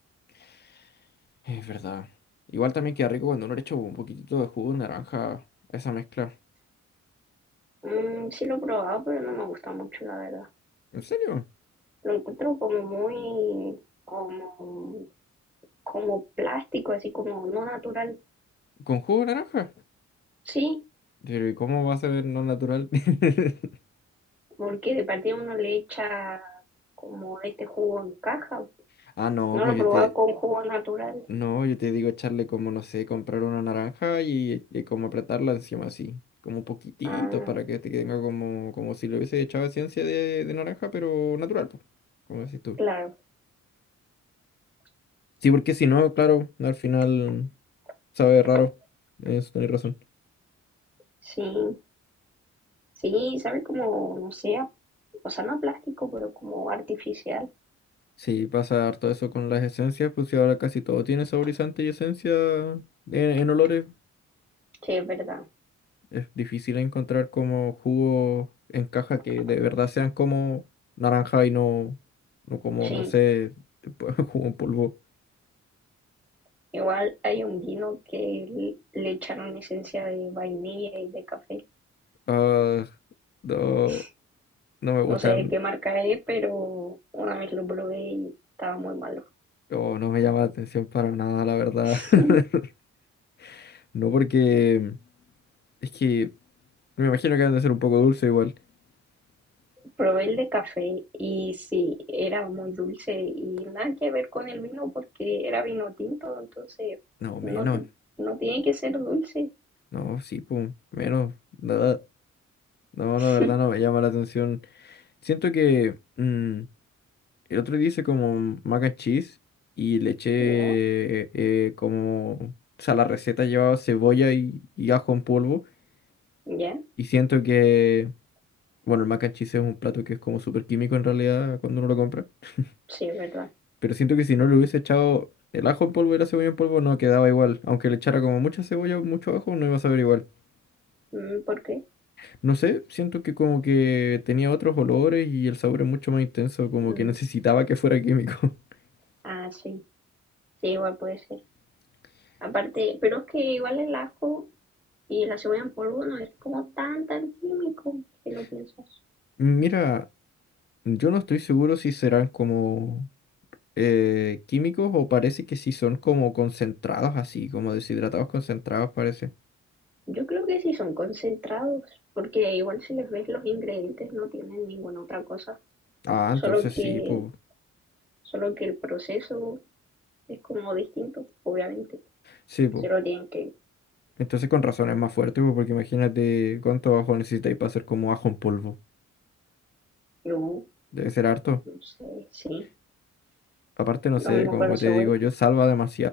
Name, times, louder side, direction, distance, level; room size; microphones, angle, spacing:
voice 1, 1.5-2.1 2.5-5.4 5.7-6.3 10.9-11.4 18.9-19.7 21.2-23.6 29.2-30.1 31.3-36.2 36.5-41.7 42.3-42.8 45.4-47.5 48.2-48.7 49.2-50.0 58.2-63.9 66.1-68.5 68.7-70.6 71.0-72.0 72.5-73.5 73.8-74.9 82.3-82.9 83.4-84.0 84.8-85.5 89.7-92.4 93.4-95.0 95.8-96.3 97.0-98.5 107.2-107.8 109.9-111.3 111.6-112.0 113.0-114.6 114.8-115.0 115.2-116.7 117.5-119.3 119.8-122.5 122.8-125.6 127.1-128.1 128.9-132.7 133.8-135.3 135.5-140.2 142.2-148.5 159.4-160.0 160.9-163.1 163.8-169.3 176.0-176.5 176.8-177.3 182.5-182.9 184.2-188.7 190.9-191.6 193.8-196.1, left 7 dB, 35° left, 0.4 m, -24 dB
voice 2, 7.8-10.5 12.0-13.8 14.1-15.1 15.9-18.2 20.4-20.8 24.6-26.6 27.0-28.7 29.5-31.3 37.0-37.6 42.8-43.1 51.2-51.8 53.0-54.7 55.2-57.5 64.8-65.5 72.8-73.1 76.7-81.6 83.9-84.1 85.1-88.3 88.6-89.2 91.8-92.4 100.0-107.0 107.4-107.9 108.2-109.5 113.2-113.6 120.4-120.7 126.5-126.8 132.9-133.5 141.1-141.8 146.9-147.2 149.2-149.8 150.6-151.4 152.4-154.5 155.1-158.7 170.1-171.9 172.2-175.6 176.3-177.2 178.2-179.6 180.3-182.0 182.8-183.5 190.2-190.6 191.8-192.7 194.2-195.2, left 1 dB, 5° right, 0.8 m, -29 dB
3.7 x 2.6 x 2.7 m
cardioid pair, 75°, 30 cm